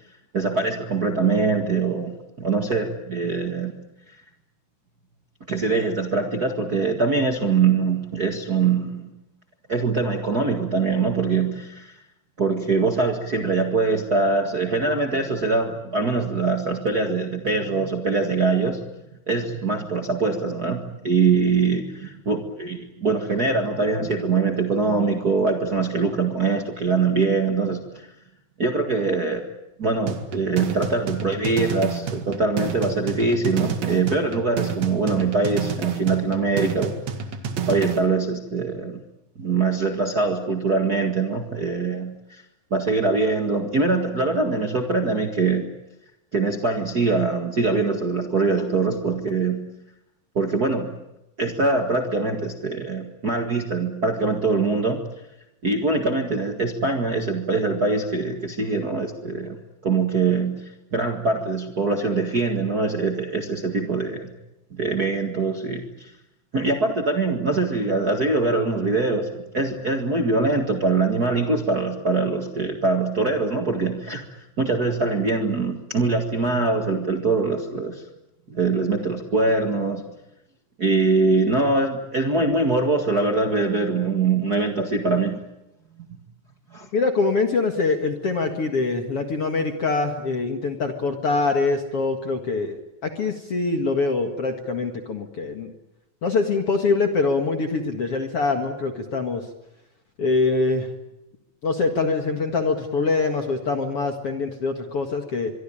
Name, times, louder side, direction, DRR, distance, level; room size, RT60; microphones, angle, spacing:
voice 1, 0.3-3.7 5.5-9.1 9.7-12.0 12.4-18.8 19.3-28.1 28.6-29.5 29.8-37.0 37.7-39.0 39.4-42.4 42.7-45.7 46.3-49.7 50.3-50.9 51.4-55.0 55.6-59.6 59.8-64.3 64.7-66.1 66.5-78.0 78.5-80.0 80.8-85.4 86.7-86.9 88.5-88.6, right 3 dB, 75° right, 4 dB, 0.8 m, -23 dB
sound 1, 30.1-38.1, right 6 dB, 50° right, 2.5 m, -30 dB
voice 2, 86.9-95.7 96.2-99.4 100.2-100.9 101.6-105.5, left 3 dB, 50° left, 5 dB, 1.8 m, -24 dB
24.5 x 24.0 x 8.8 m, 0.89 s
omnidirectional pair, 5.2 m